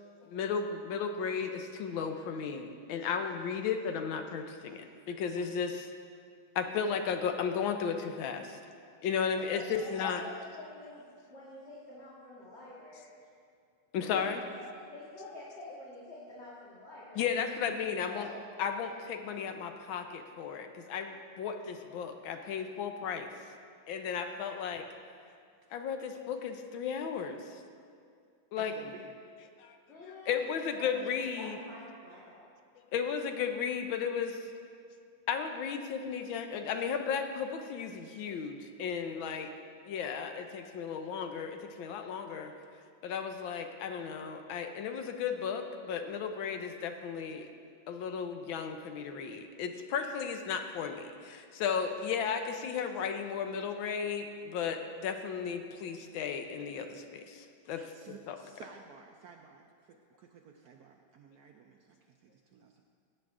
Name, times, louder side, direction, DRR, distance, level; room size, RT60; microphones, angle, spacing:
voice 1, 0.2-5.9 6.5-8.6 9.0-10.2 13.9-14.4 17.1-18.3 18.6-23.3 23.9-24.8 25.7-27.6 28.5-28.7 29.6-29.8 30.3-31.6 32.9-34.5 35.3-39.5 39.9-42.5 43.0-47.5 47.9-58.4, left 6 dB, 75° left, 6 dB, 1.5 m, -34 dB
voice 2, 9.3-13.2 14.1-14.2 14.5-14.6 14.9-17.3 18.1-18.4 29.9-30.4 30.7-31.1 31.4-32.4, left 2 dB, 35° left, -8 dB, 2.0 m, -48 dB
voice 3, 28.6-29.1 57.8-62.8, right 6 dB, 80° right, 2 dB, 0.8 m, -52 dB
16.5 x 8.3 x 3.7 m, 2.2 s
omnidirectional pair, 2.3 m